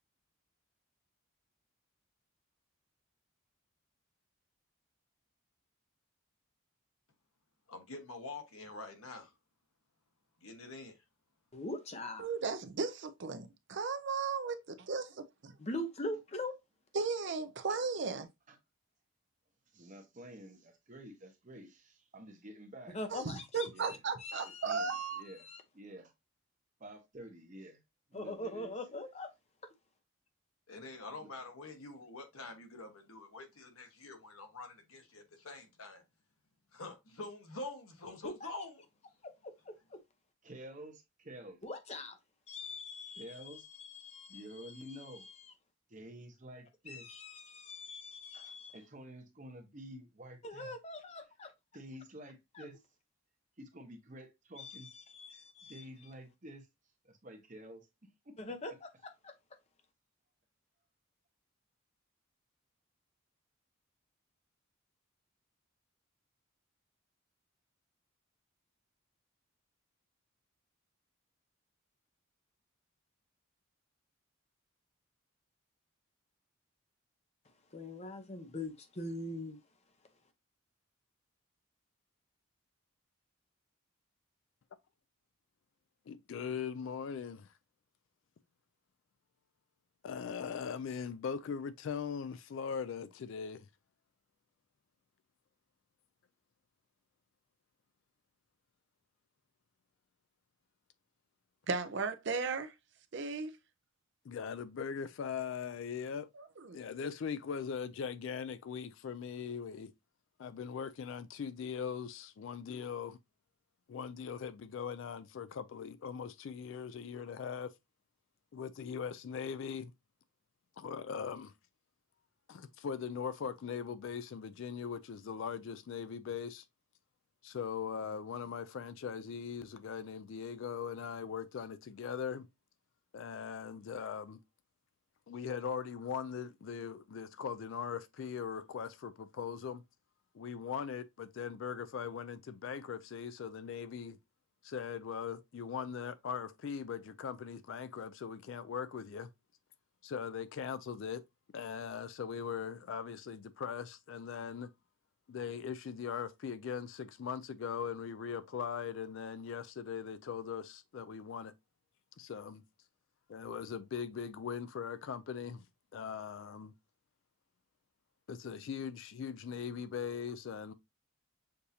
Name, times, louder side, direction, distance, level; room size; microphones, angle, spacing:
voice 1, 7.7-9.3 10.4-10.9 30.7-36.0 36.7-38.8, left 3 dB, 80° left, 1.2 m, -46 dB
voice 2, 11.5-12.3 15.6-16.5 22.9-25.6 28.1-29.3 38.2-38.3 39.2-40.0 41.6-42.2 42.5-44.4 46.9-48.8 50.4-51.5 52.5-52.7 54.6-55.8 58.4-59.3 77.7-79.6, left 2 dB, 30° left, 0.7 m, -43 dB
voice 3, 12.2-14.6 14.9-15.0 16.9-18.3 23.1-25.2 101.7-102.7 103.1-103.6 106.4-106.8, right 4 dB, 55° right, 0.6 m, -35 dB
voice 4, 19.7-23.0 23.7-24.0 24.6-25.5 25.7-26.1 26.8-27.8 28.1-28.7 31.2-31.3 40.4-41.6 43.1-43.7 44.3-45.3 45.9-47.1 48.3-50.7 51.7-52.8 53.6-54.9 55.3-56.7 57.0-58.4, right 1 dB, 35° right, 0.9 m, -50 dB
voice 5, 86.1-87.5 90.0-93.7 104.3-106.3 106.7-109.9 110.4-113.2 113.9-117.7 118.5-119.9 120.8-121.5 122.5-126.6 127.4-132.5 133.1-134.4 135.3-139.8 140.3-144.2 144.6-149.3 150.0-151.2 151.5-154.7 155.3-161.5 162.2-162.6 163.3-165.6 165.9-166.7 168.3-170.7, left 7 dB, 60° left, 0.3 m, -40 dB
6.6 x 2.7 x 2.7 m
head